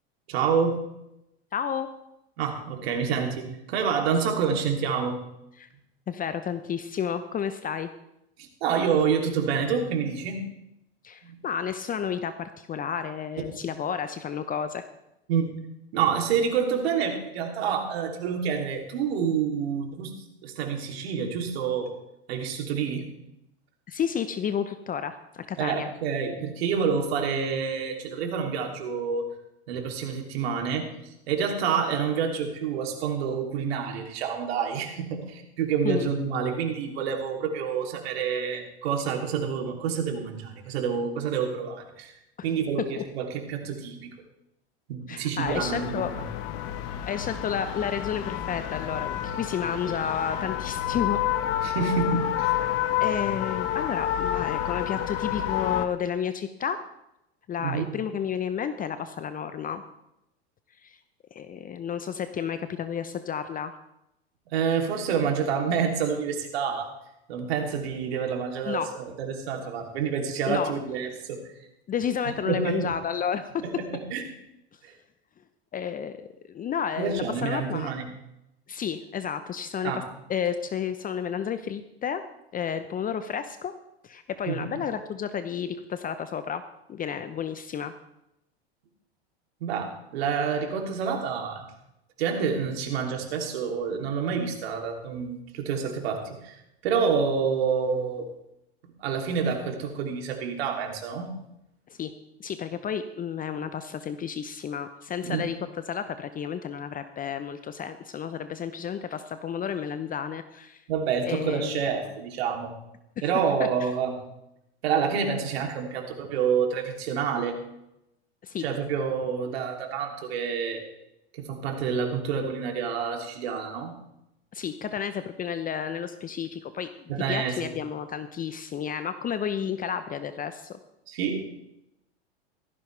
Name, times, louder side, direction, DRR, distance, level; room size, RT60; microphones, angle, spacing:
voice 1, 0.3-0.8 2.4-5.2 8.4-10.4 11.2-11.4 15.3-15.5 15.9-20.1 20.4-21.9 22.3-23.1 25.6-29.3 29.7-30.9 31.3-42.1 42.4-44.1 44.9-46.2 51.6-52.5 57.6-57.8 64.5-66.9 67.3-71.4 72.4-72.9 73.6-73.7 74.1-74.2 74.8-74.9 77.0-78.0 79.8-80.0 84.5-84.7 89.6-91.6 92.2-96.6 96.8-98.3 99.0-101.3 105.2-105.4 110.9-112.7 113.2-114.2 114.8-117.6 118.6-120.8 121.3-123.9 127.1-127.7 131.1-131.4, right 6 dB, 70° right, 2 dB, 3.1 m, -28 dB
voice 2, 1.5-1.9 5.6-5.7 6.1-7.9 11.0-14.8 23.9-25.9 35.8-36.1 42.4-42.5 43.0-43.1 45.1-46.1 47.1-51.2 53.0-56.8 57.5-59.8 60.8-61.0 61.3-63.7 68.6-68.9 70.5-70.7 71.9-73.5 75.7-77.9 78.7-80.0 80.3-82.2 82.5-83.7 84.0-86.6 86.9-87.9 101.9-102.1 102.4-105.6 105.8-110.8 111.3-111.8 113.2-113.3 113.6-113.9 118.4-118.7 124.5-130.8, left 8 dB, 25° left, 11 dB, 0.8 m, -31 dB
sound 1, 45.4-55.9, left 11 dB, 50° left, 1.3 m, -29 dB
16.5 x 15.0 x 3.4 m, 0.85 s
hypercardioid pair, 95°, 32 cm